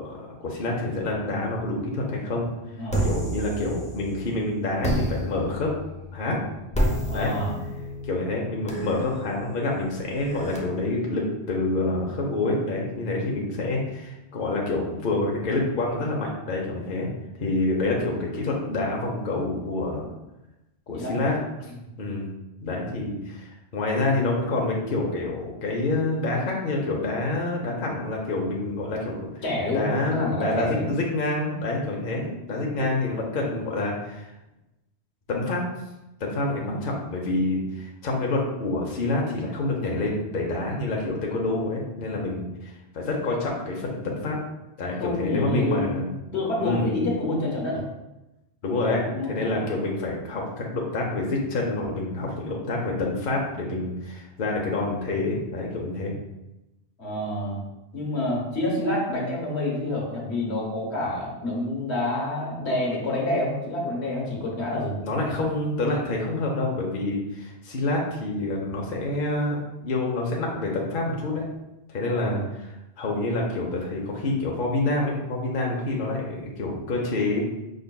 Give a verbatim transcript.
của xi lanh hướng dẫn là đá nó có đúng kỹ thuật hay không. À. Kiểu như là kiểu mình khi mình đá thì phải mở khớp háng đấy. À. Kiểu như thế mình mở khớp háng với cả mình sẽ gọi là kiểu lấy lực từ uh, khớp gối đấy, như thế thì mình sẽ gọi là kiểu vừa với cái lực quăng rất là mạnh đấy, kiểu như thế. Thì đấy là kiểu cái kỹ thuật đá vòng cầu của của xi lanh. Ừ. Đấy thì ngoài ra thì nó vẫn còn mấy kiểu kiểu cái đá khác như kiểu đá đá thẳng là kiểu mình gọi là kiểu trẻ đá đá đá dích dích ngang đấy, kiểu như thế. Đá dích ngang thì vẫn cần gọi là tấn pháp. Tấn pháp là cái quan trọng, bởi vì trong cái luật của xi lát thì lại không được nhảy lên đẩy đá như là kiểu taekwondo ấy, nên là mình phải rất coi trọng cái phần tấn pháp đấy, kiểu thế. Nếu mà mình mà tức là bắt đầu phải ít nhất có một chân chạm đất à? Đúng rồi đấy, thế nên là kiểu mình phải học các động tác về dích chân, hoặc mình học những động tác về tấn pháp để mình ra được cái đòn thế đấy, kiểu như thế. Ờ, nhưng mà chia xi lát đánh em em a thì hợp nhỉ, vì nó có cả đấm đá đè, để có đánh đè không? Xi lát có đánh đè không? Chỉ quật ngã là dừng. Nó lại không, tớ lại thấy không hợp đâu, bởi vì xi lát thì nó sẽ yêu nó sẽ nặng về tấn pháp một chút đấy, thế nên là hầu như là kiểu tớ thấy có khi kiểu võ Việt Nam ấy, võ Việt Nam có khi nó lại kiểu cơ chế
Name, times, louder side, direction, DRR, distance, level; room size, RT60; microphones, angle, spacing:
voice 1, 0.0-2.5 3.0-5.7 6.1-6.4 7.1-7.3 8.0-17.1 17.4-20.1 20.9-21.7 22.0-22.3 22.6-29.4 29.7-34.3 35.3-35.6 36.2-44.4 44.8-46.1 46.6-46.9 48.6-56.1 65.0-69.6 69.8-71.5 71.9-77.4, left 2 dB, 55° left, -1 dB, 0.8 m, -27 dB
voice 2, 2.8-3.1 7.1-7.5 20.9-21.2 29.4-30.9 32.7-32.9 36.7-36.9 44.9-47.8 49.1-49.8 57.0-57.6 57.9-65.0 72.1-72.4, left 1 dB, 75° left, -2 dB, 1.3 m, -28 dB
sound 1, 2.9-4.3 4.8-10.6, equal, 10° left, 0.5 m, -30 dB
5.3 x 3.8 x 2.3 m, 0.95 s
omnidirectional pair, 1.1 m